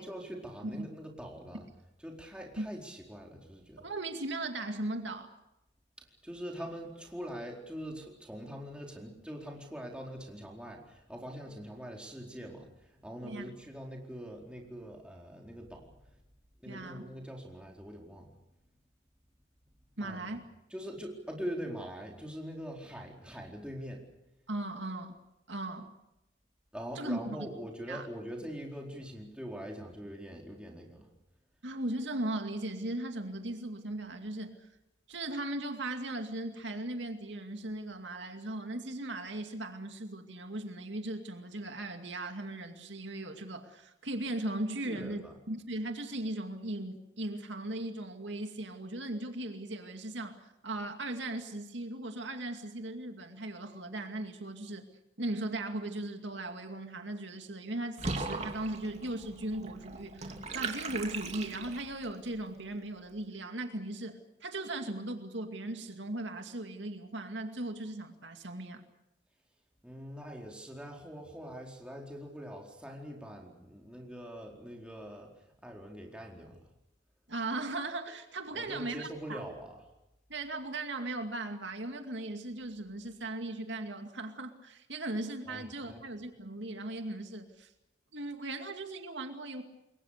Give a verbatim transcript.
就要去打那个那个岛了，就太太奇怪了，就是觉得莫名其妙的打什么岛？就是他们出来，就是从从他们的那个城，就是他们出来到那个城墙外，然后发现了城墙外的世界嘛，然后呢，不是去到那个那个呃那个岛，那个那个那个叫什么来着？我有点忘了。马来。就是就啊，对对对，马来就是那个海海的对面。嗯嗯嗯，然后然后我觉得我觉得这一个剧情对我来讲就有点有点那个了。啊，我觉得这很好理解。其实他整个第四部想表达就是，就是他们就发现了，其实台的那边敌人是那个马来之后，那其实马来也是把他们视作敌人。为什么呢？因为这整个这个艾尔迪亚他们人是因为有这个可以变成巨人的，所以它就是一种隐隐藏的一种危险。我觉得你就可以理解为是像啊、呃、二战时期，如果说二战时期的日本它有了核弹，那你说就是。那你说大家会不会就是都来围攻他？那绝对是的，因为他其实他当时就又是军国主义，啊军国主义，然后他又有这种别人没有的力量，那肯定是他就算什么都不做，别人始终会把他视为一个隐患，那最后就是想把他消灭啊。嗯，那也是，但后后来实在接受不了三立版那个那个艾伦给干掉了。啊，他不干掉没办法。接受不了啊。对他不干掉没有办法，有没有可能也是就只能是三立去干掉他，也可能是他只有他有这个能力，然后也可能是，嗯，果然他就是一环扣一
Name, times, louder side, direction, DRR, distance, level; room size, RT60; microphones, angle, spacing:
voice 1, 0.0-1.7 2.0-3.9 6.0-15.9 16.6-18.3 20.0-20.2 20.7-24.0 26.7-31.1 44.8-45.4 69.8-75.3 75.6-76.6 78.5-79.8 85.5-86.0, equal, 5° right, 0 dB, 4.3 m, -43 dB
voice 2, 3.8-5.3 13.2-13.5 16.7-17.0 20.0-20.4 24.5-25.2 25.5-25.9 27.0-27.5 27.9-28.1 31.6-34.6 35.1-54.9 55.2-68.8 77.3-79.4 80.3-87.7 88.1-89.6, right 2 dB, 70° right, 5 dB, 2.3 m, -38 dB
Water / Bathtub (filling or washing), 58.0-62.0, right 3 dB, 35° right, 2.7 m, -39 dB
28.0 x 22.0 x 6.7 m, 0.89 s
head